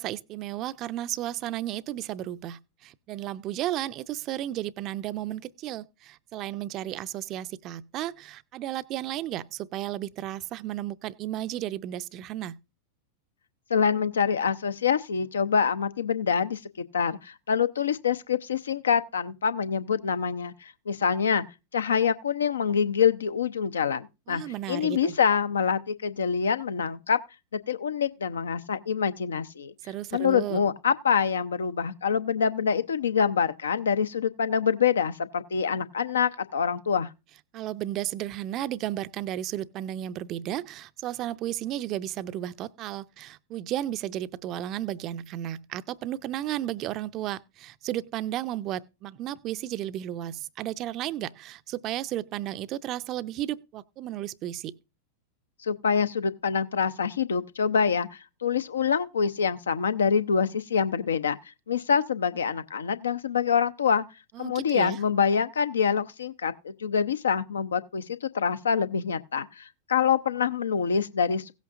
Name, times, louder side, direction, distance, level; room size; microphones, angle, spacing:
voice 1, 0.0-12.6 24.3-25.2 29.8-30.6 37.5-54.8 64.3-65.0, right 13 dB, 35° right, 0.5 m, -33 dB
voice 2, 13.7-16.6 16.9-21.4 21.7-24.4 24.7-27.2 27.5-29.7 30.1-37.1 55.6-61.4 61.7-64.0 64.4-71.5, left 6 dB, 70° left, 0.6 m, -26 dB
17.0 x 8.2 x 2.5 m
figure-of-eight pair, 90°, 0 cm